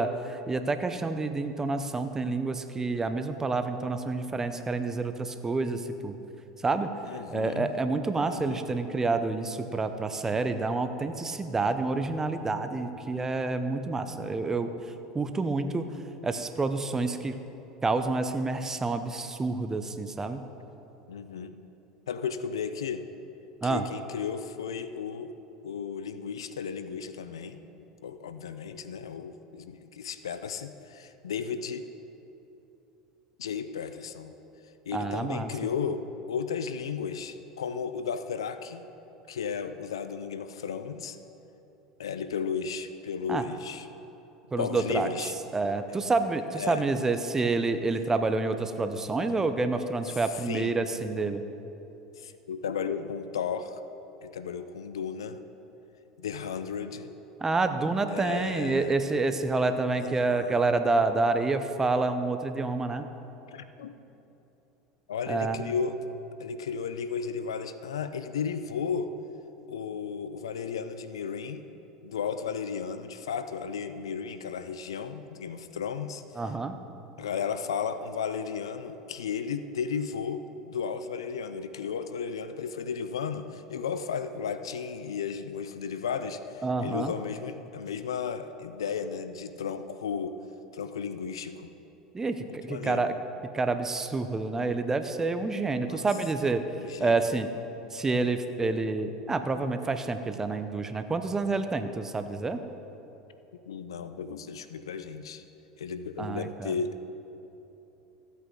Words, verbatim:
E até questão de, de entonação, tem línguas que a mesma palavra, entonações diferentes, querem dizer outras coisas, tipo, sabe? É, é, é muito massa eles terem criado isso para a série, dá uma autenticidade, uma originalidade que é muito massa. Eu, eu curto muito essas produções que causam essa imersão absurda, assim, sabe? Uhum. Sabe o que eu descobri aqui? Que ah. quem criou foi o, o linguista, ele é linguista também, obviamente, né? O que espera-se, David J. Peterson. Ele ah, também massa. criou outras línguas, como o Dothraki, que é usado no Game of Thrones, é, ali pelos... pelos ah. Pelos Dothraki. É, tu sabe, tu é. sabe dizer se ele, ele trabalhou em outras produções ou Game of Thrones foi a Sim. primeira assim dele? Ele trabalhou com Thor, ele trabalhou com Duna, The Hundred. Ah, Duna tem. Esse, esse rolê também que a galera da, da areia fala um outro idioma, né? Olha, é. ele, criou, ele criou línguas derivadas. Ah, ele derivou o, o valeriano de Meereen do Alto Valeriano, de fato, ali Meereen, aquela região, Game of Thrones, uhum. a galera fala um valeriano que ele derivou do Alto Valeriano, ele criou o Alto Valeriano, ele foi derivando, igual faz o latim e as línguas derivadas, uhum. ele usa a mesma, a mesma ideia, né, de tronco, tronco linguístico. E aí, que, que, cara, que cara absurdo, né? Ele deve ser um gênio. Tu sabe dizer, é, assim... Se ele, ele... Ah, provavelmente faz tempo que ele está na indústria, né? Quantos anos ele tem? Tu sabe dizer? Não, eu não sei descobrir pra gente. Ele ah, deve ter...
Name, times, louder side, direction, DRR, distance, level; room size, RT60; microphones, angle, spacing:
voice 1, 0.0-6.2 6.6-6.9 7.3-14.7 15.1-15.9 16.2-17.4 17.8-20.4 23.6-23.8 34.9-35.5 43.3-43.5 44.5-45.1 45.5-51.4 57.4-63.1 65.3-65.7 76.4-76.8 86.6-87.1 92.1-93.1 93.5-96.6 97.0-97.5 97.9-102.6 106.2-106.8, right 3 dB, 20° right, 9 dB, 0.8 m, -28 dB
voice 2, 7.0-7.7 8.3-8.6 14.2-14.3 21.1-21.6 22.1-23.1 23.6-25.3 25.6-27.6 28.0-31.9 33.4-34.3 34.9-38.9 39.3-41.2 42.0-43.9 44.6-45.3 46.6-46.9 50.1-50.8 52.2-53.8 54.2-55.4 56.2-57.1 58.1-59.0 60.0-60.7 63.5-63.9 65.1-66.0 66.4-69.1 69.7-71.7 72.0-76.2 77.2-90.4 90.7-91.7 92.5-93.1 95.8-96.1 96.4-96.5 96.7-97.2 103.7-105.4 105.8-107.0, left 6 dB, 85° left, 11 dB, 0.5 m, -34 dB
15.0 x 8.3 x 3.9 m, 3.0 s
hypercardioid pair, 85°, 3 cm